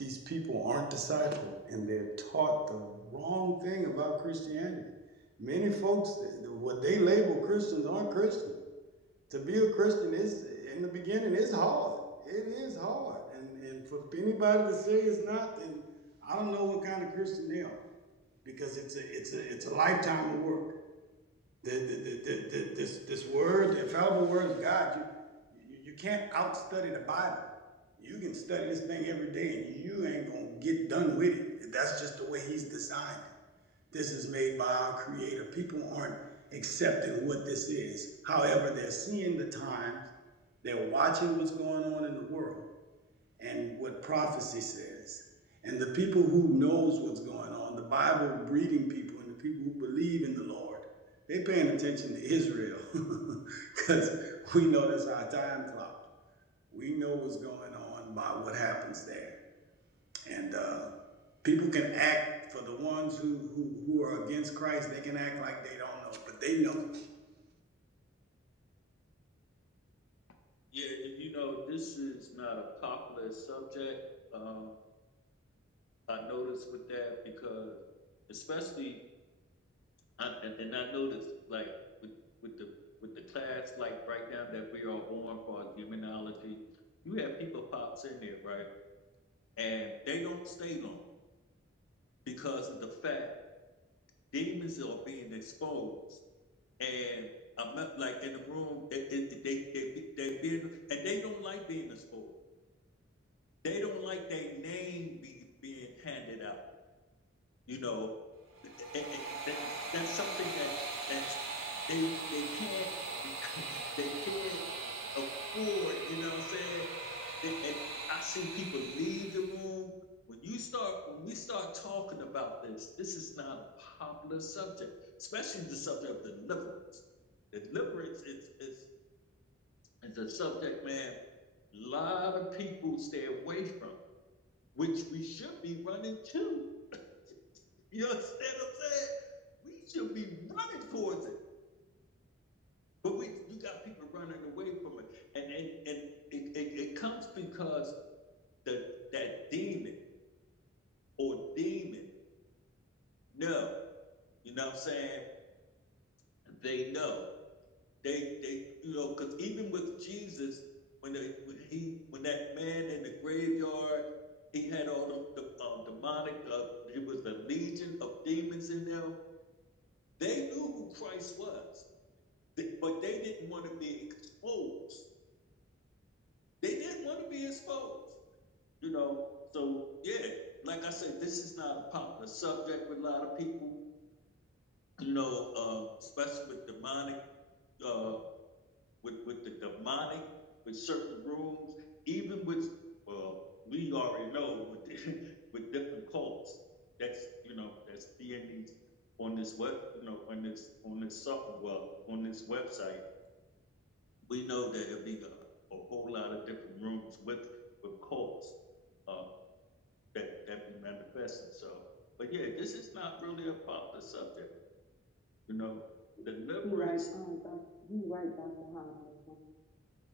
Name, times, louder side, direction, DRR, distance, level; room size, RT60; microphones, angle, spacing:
voice 1, 0.0-4.8 5.4-8.6 9.3-12.0 12.2-15.8 16.2-17.8 18.5-20.6 21.6-25.1 25.6-27.4 28.0-33.2 33.9-36.1 36.5-40.0 40.6-42.6 43.4-45.2 45.6-50.8 51.3-55.9 56.7-59.4 60.2-60.9 61.4-62.2 62.5-67.1, right 3 dB, 50° right, 4 dB, 0.5 m, -32 dB
voice 2, 70.7-74.0 74.3-74.8 76.1-77.8 78.3-79.0 80.2-81.2 81.5-81.7 82.4-82.7 83.0-86.6 87.0-88.7 89.6-91.0 92.3-93.3 94.3-96.2 96.8-97.3 97.6-102.3 103.6-106.6 107.7-108.1 108.8-110.7 111.1-111.4 111.9-112.9 113.4-114.6 115.1-115.3 115.5-116.9 117.4-117.8 118.1-119.9 120.3-124.9 125.2-126.8 127.5-128.7 130.0-131.2 131.7-133.9 134.8-136.6 137.9-139.1 139.6-141.3 143.0-147.9 148.7-148.8 149.1-149.9 151.2-152.0 153.3-153.7 154.4-155.2 156.5-157.2 158.0-160.6 161.0-164.0 164.5-169.2 170.2-171.6 172.6-174.0 174.4-175.0 176.6-177.9 178.8-179.2 179.5-180.3 180.6-183.8 185.0-187.2 187.8-188.2 189.0-190.2 190.7-191.7 192.1-192.7 193.1-193.4 193.7-196.6 197.0-198.7 199.2-201.8 202.1-203.0 204.2-205.4 205.7-207.4 207.8-208.5 209.1-209.3 210.1-211.8 212.2-214.5 215.5-215.8 216.3-217.1, left 2 dB, 80° left, 6 dB, 0.5 m, -39 dB
sound 1, 108.5-119.6, right 3 dB, 85° right, 0.7 m, -41 dB
voice 3, 216.6-217.6 217.9-219.4, right 1 dB, 15° left, 1 dB, 0.4 m, -39 dB
4.1 x 3.7 x 3.2 m, 1.2 s
head